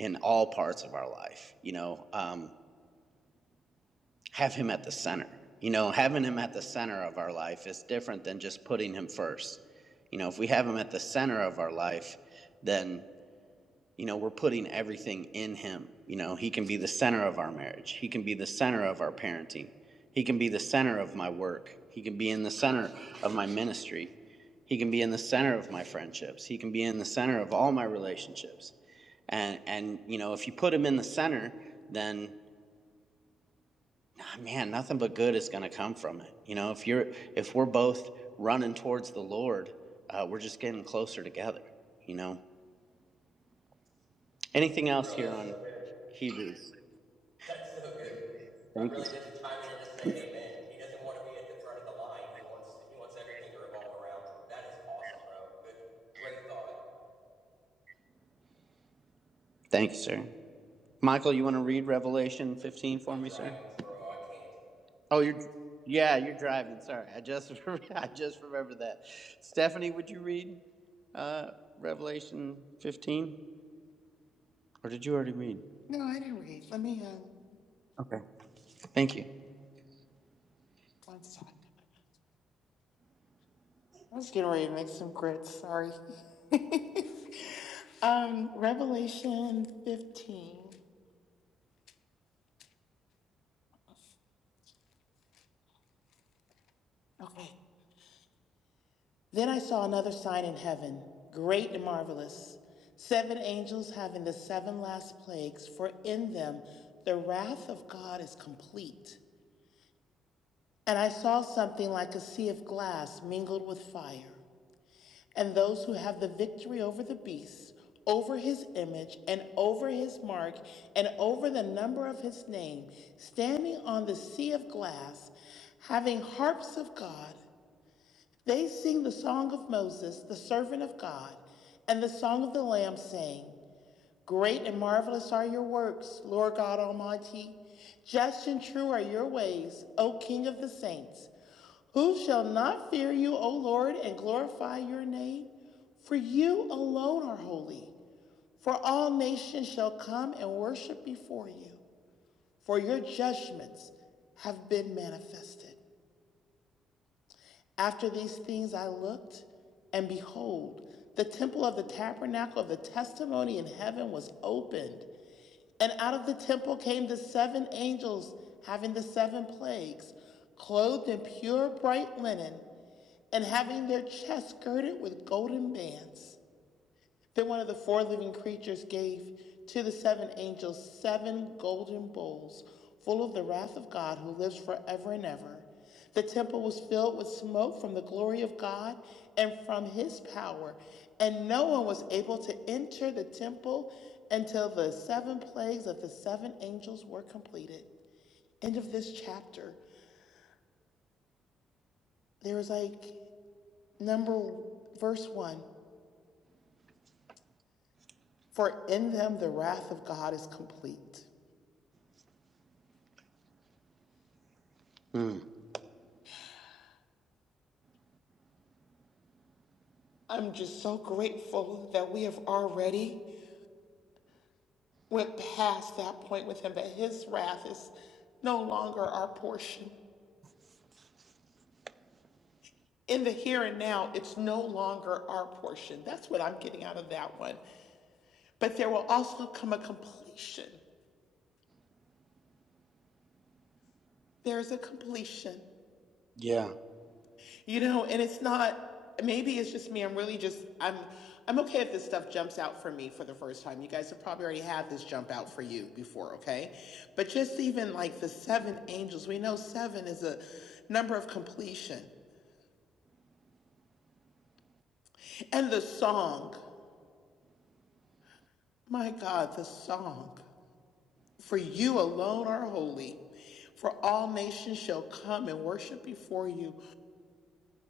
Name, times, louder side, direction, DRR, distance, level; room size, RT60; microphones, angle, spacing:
voice 1, 0.0-2.5 4.3-5.3 5.6-9.6 10.1-13.0 14.0-19.7 20.2-24.1 24.7-28.7 29.0-32.3 34.2-38.0 38.4-39.7 40.1-41.6 42.1-42.4 44.5-45.5 46.2-46.7 47.4-47.5 48.7-48.9 50.0-50.1 53.3-53.4 55.0-55.1 56.2-56.3 59.7-60.3 61.0-63.5 65.1-65.4 65.9-70.6 71.1-73.3 74.8-75.6 78.1-78.2 78.9-79.3 215.1-215.4 246.4-246.7, right 4 dB, 35° right, 16 dB, 0.4 m, -32 dB
voice 2, 45.0-45.8 47.4-48.3 48.8-55.7 56.1-56.7 63.1-64.6, right 1 dB, 85° right, -9 dB, 3.9 m, -44 dB
voice 3, 75.9-77.3 81.1-81.5 84.1-86.2 86.5-90.8 97.2-97.5 99.3-101.0 101.3-102.5 103.0-106.6 107.1-109.2 110.9-114.3 115.0-117.7 118.1-127.4 128.5-131.4 131.9-133.5 134.3-145.5 146.0-147.9 148.6-151.8 152.7-153.9 154.4-155.7 157.4-159.4 159.9-160.7 161.2-165.0 165.8-168.3 168.6-170.1 170.6-172.6 173.3-176.3 177.4-179.2 179.7-182.6 183.1-185.6 185.9-197.8 198.6-199.7 202.4-203.1 204.0-204.6 204.9-205.6 208.6-211.2 216.3-216.9 220.3-223.2 225.1-228.1 228.4-230.0 233.1-237.8 238.6-240.8 244.4-245.6 247.4-248.8 249.2-262.1 265.2-266.6 268.9-270.3 271.4-276.9, left 9 dB, 80° left, 13 dB, 0.5 m, -34 dB
14.0 x 5.6 x 9.4 m, 2.2 s
cardioid pair, 90°, 0 cm